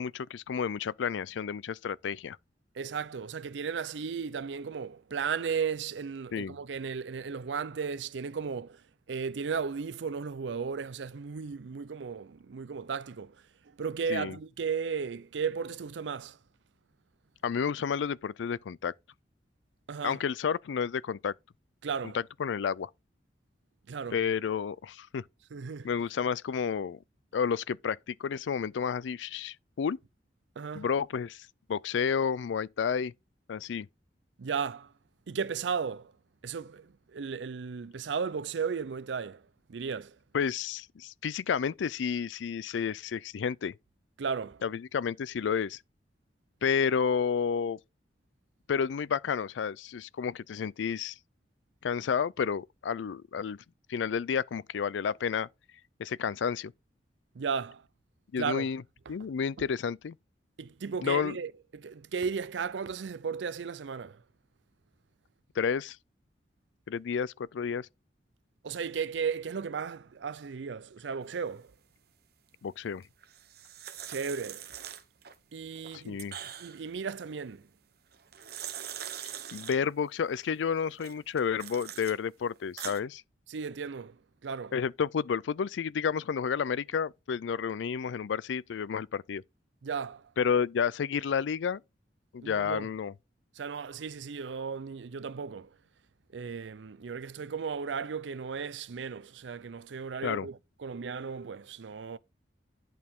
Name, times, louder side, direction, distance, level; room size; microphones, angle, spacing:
voice 1, 0.0-2.4 6.3-6.6 14.1-14.4 17.4-18.9 20.0-21.3 22.1-22.9 24.1-25.2 25.8-27.0 27.3-30.0 30.7-33.1 33.5-33.9 40.3-43.7 44.6-45.8 46.6-47.8 48.7-51.1 51.8-53.6 53.9-55.5 56.0-56.7 58.3-58.8 59.1-60.1 61.0-61.4 65.6-66.0 66.9-67.9 72.6-73.0 75.9-76.4 79.5-83.2 84.7-89.4 90.4-91.8 92.3-93.1 100.2-100.5, left 6 dB, 90° left, 0.4 m, -31 dB
voice 2, 2.8-8.8 9.1-13.3 13.8-16.4 19.9-20.2 21.8-22.2 23.9-24.2 25.5-25.9 30.6-30.9 34.4-34.9 35.3-36.1 36.4-39.4 39.7-40.1 44.2-44.6 57.3-57.8 58.4-58.7 60.6-64.2 68.6-71.7 74.1-74.7 75.5-76.2 76.6-77.7 83.5-84.2 84.4-84.7 89.8-90.2 92.4-92.9 93.6-95.7 96.3-102.2, right 6 dB, 80° right, 0.5 m, -35 dB
sound 1, 73.2-75.4 75.8-76.9 78.1-79.8 81.0-82.1 82.6-83.0, right 10 dB, 60° right, 1.0 m, -42 dB
11.0 x 4.5 x 3.6 m
head